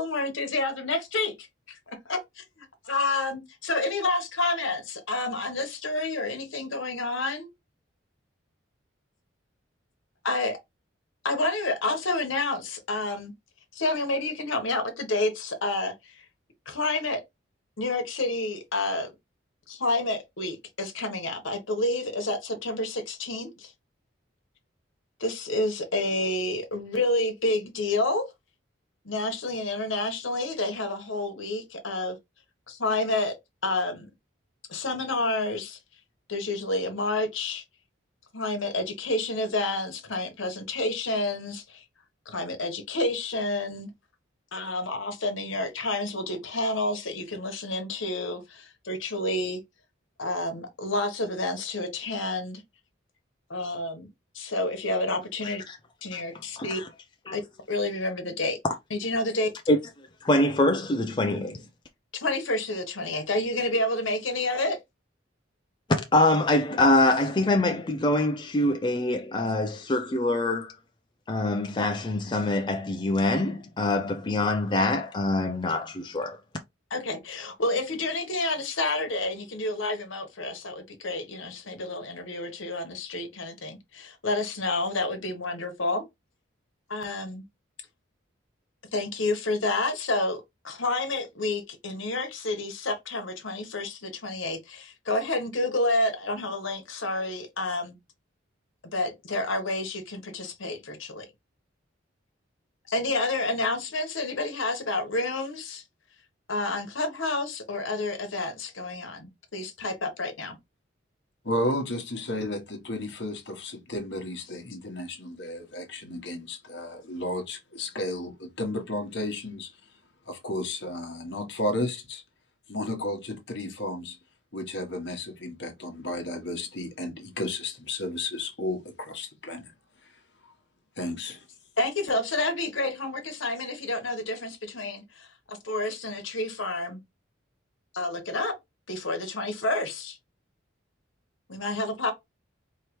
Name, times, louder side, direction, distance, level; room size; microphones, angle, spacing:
voice 1, 0.0-7.5 10.2-10.6 11.2-13.3 13.7-16.2 16.7-17.2 17.8-19.1 19.7-23.7 25.2-28.3 29.0-32.2 32.7-33.4 33.6-34.1 34.7-35.8 36.3-37.6 38.3-41.9 42.2-43.9 44.5-49.6 50.2-52.6 53.5-54.1 54.3-55.6 56.0-56.8 57.3-57.4 57.7-58.6 58.9-59.5 62.1-64.8 76.9-86.0 86.9-87.4 88.9-98.0 98.9-101.3 102.9-105.8 106.5-110.6 131.8-137.0 137.9-138.6 138.9-140.2 141.5-142.1, left 2 dB, 80° left, 1.2 m, -29 dB
voice 2, 60.2-61.6 65.9-70.7 71.3-76.4, left 2 dB, 25° left, 0.4 m, -24 dB
voice 3, 111.4-119.7 120.3-122.2 122.7-124.2 124.5-129.7 130.0-130.1 131.0-131.4, left 1 dB, 60° left, 1.1 m, -33 dB
4.7 x 2.9 x 3.1 m
head